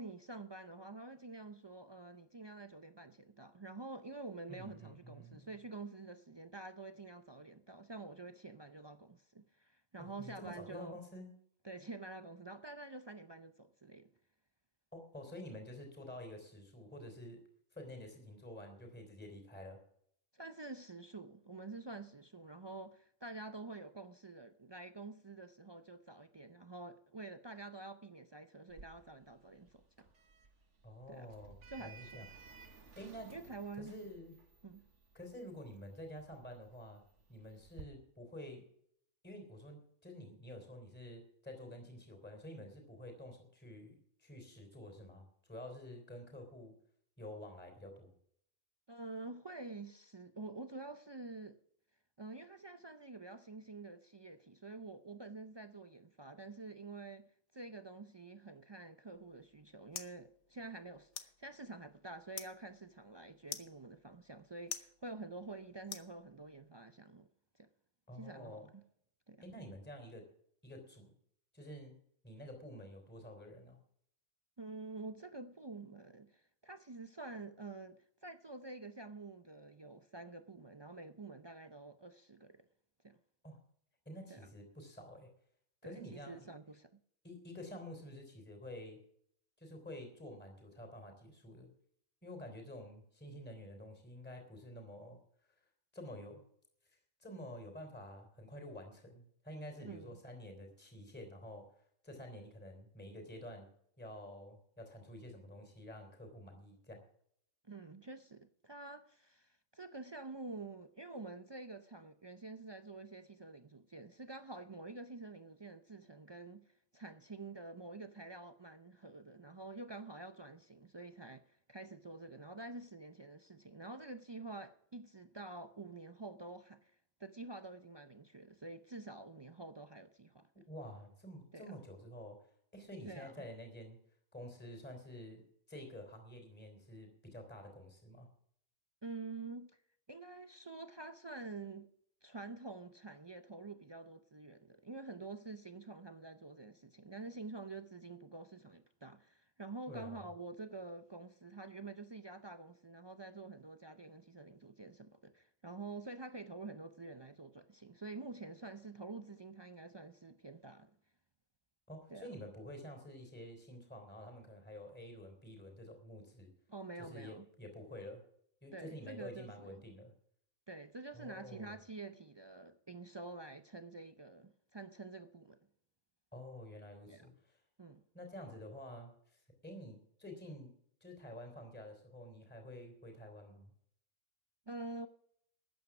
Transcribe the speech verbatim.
你上班的话，他会尽量说，呃，你尽量在九点半前到。然后，因为我们没有很常去公司，所以去公司的时间大家都会尽量早一点到。像我就会七点半就到公司，然后下班就到公司，对，七点半到公司，然后大概就三点半就走之类的。哦哦，所以你们就是做到一个时数，或者是分内的事情做完，你就可以直接离开了。算是时数，我们是算时数，然后大家都会有共识的，来公司的时候就早一点，然后为了大家都要避免塞车，所以大家要早点到，早点走这样。哦，就还不错。哎，那因为台湾可是，嗯，可是如果你们在家上班的话，你们是不会，因为我说就是你，你有说你是在做跟亲戚有关，所以你们是不会动手去去实做是吗？主要是跟客户有往来比较多。嗯，会是，我我主要是，嗯，因为它现在算是一个比较新兴的企业体，所以我我本身是在做研发，但是因为这个东西很看客户的需求，因为现在还没有，现在市场还不大，所以要看市场来决定我们的方向，所以会有很多会议，但是也会有很多研发的项目，这样其实还蛮好玩的。对啊，哎，那你们这样一个一个组，就是你那个部门有多少个人呢？嗯，我这个部门，它其实算呃，在做这一个项目的有三个部门，然后每个部门大概都二十个人这样。哦，哎，那对啊，其实不少哎。可是对，其实你这样算不少。一一个项目是不是其实会就是会做蛮久才有办法结束的？因为我感觉这种新兴能源的东西应该不是那么这么有这么有办法很快就完成，它应该是比如说嗯。三年的期限，然后这三年你可能每一个阶段要要产出一些什么东西让客户满意，这样。嗯，确实，它这个项目，因为我们这个厂原先是在做一些汽车零组件，是刚好某一个汽车零组件的制成跟产氢的某一个材料蛮合的，然后又刚好要转型，所以才开始做这个，然后大概是十年前的事情，然后这个计划一直到五年后都还的计划都已经蛮明确的，所以至少五年后都还有计划。哇，这么这么对啊，久之后，哎，所以你现在对啊。在的那间公司算是这个行业里面是比较大的公司吗？嗯，应该说它算传统产业投入比较多资源的，因为很多是新创他们在做这件事情，但是新创就资金不够，市场也不大。然后刚好对啊，我这个公司它原本就是一家大公司，然后在做很多家电跟汽车零组件什么的，然后所以它可以投入很多资源来做转型，所以目前算是投入资金，它应该算是偏大的。哦，对啊，所以你们不会像是一些新创，然后他们可能还有 A 轮、B 轮这种募资，哦，没就是也有没有，也不会了，因为就是对，这你们都已经蛮稳个就是。定了。对，这就是拿其他哦企业体的营收来撑这一个，撑撑这个部门。哦，原来如此。对啊，嗯，那这样子的话，哎，你最近就是台湾放假的时候，你还会回台湾吗？呃，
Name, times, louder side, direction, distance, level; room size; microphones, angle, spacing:
voice 1, 0.0-11.0 11.6-14.1 20.3-30.1 31.1-31.3 31.7-32.3 33.3-33.9 34.6-34.9 48.9-51.6 52.2-57.3 57.5-67.3 67.6-67.7 68.2-68.8 69.3-69.4 74.6-82.7 83.0-83.2 84.3-84.5 85.8-87.0 99.8-100.1 107.7-126.9 127.2-130.6 131.5-131.7 133.0-133.5 139.0-139.8 140.1-141.9 142.2-160.9 162.1-162.3 166.7-167.5 168.7-169.8 170.7-175.6 177.1-177.3 177.8-178.0 184.7-185.1, right 3 dB, 45° right, 0.3 m, -48 dB
voice 2, 4.5-5.6 10.0-11.3 14.9-17.4 17.7-19.8 30.8-31.6 31.8-32.5 33.0-33.3 33.8-34.3 35.1-37.0 37.3-38.6 39.2-46.7 47.2-48.1 68.1-68.7 69.4-70.3 70.6-71.1 71.5-72.0 72.2-73.8 83.4-83.6 84.1-85.3 85.8-86.5 87.2-89.0 89.6-91.7 92.2-95.2 95.9-96.4 97.2-101.7 102.0-103.7 104.0-107.0 130.5-132.4 132.7-134.0 134.3-135.4 135.7-138.3 149.9-150.3 161.9-166.5 167.0-168.2 168.6-170.1 171.1-171.8 176.3-177.6 178.1-180.7 181.0-183.7, left 1 dB, 10° left, 3.4 m, -50 dB
Sliding door, 28.7-37.8, right 4 dB, 70° right, 1.7 m, -59 dB
sound 1, 59.1-66.7, left 7 dB, 65° left, 1.2 m, -51 dB
13.5 x 9.2 x 6.0 m
omnidirectional pair, 1.3 m